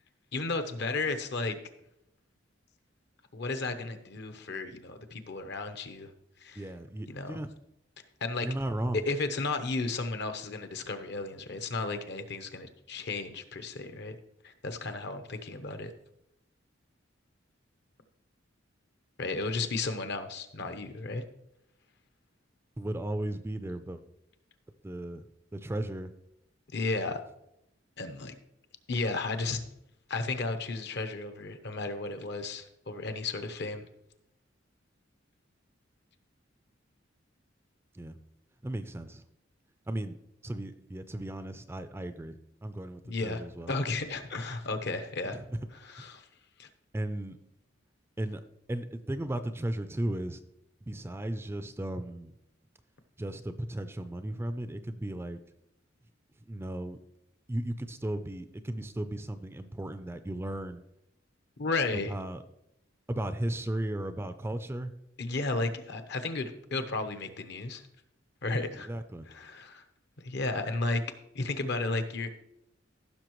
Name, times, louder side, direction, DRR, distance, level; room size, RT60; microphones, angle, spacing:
voice 1, 0.3-1.6 3.3-6.1 6.4-6.7 7.1-7.4 8.2-8.5 8.9-14.2 14.4-15.9 19.2-21.2 26.7-27.2 28.0-28.3 28.9-29.6 30.1-33.8 43.0-43.4 43.7-45.4 45.8-46.3 46.6-46.7 61.6-62.1 65.2-67.8 68.4-68.9 69.3-69.8 70.2-71.0 71.3-72.3, left 3 dB, 60° left, 9 dB, 0.8 m, -33 dB
voice 2, 6.6-7.5 8.4-9.0 22.8-24.0 24.8-25.2 25.5-26.1 37.9-38.2 38.6-39.2 39.9-40.2 40.4-43.7 45.3-45.6 46.0-46.1 46.9-47.4 48.2-48.4 48.7-50.4 50.8-52.3 53.2-55.4 56.5-57.0 57.5-60.8 61.9-62.4 63.1-64.9 68.8-69.3, right 1 dB, 15° right, 10 dB, 0.4 m, -35 dB
15.0 x 6.3 x 3.1 m, 0.82 s
head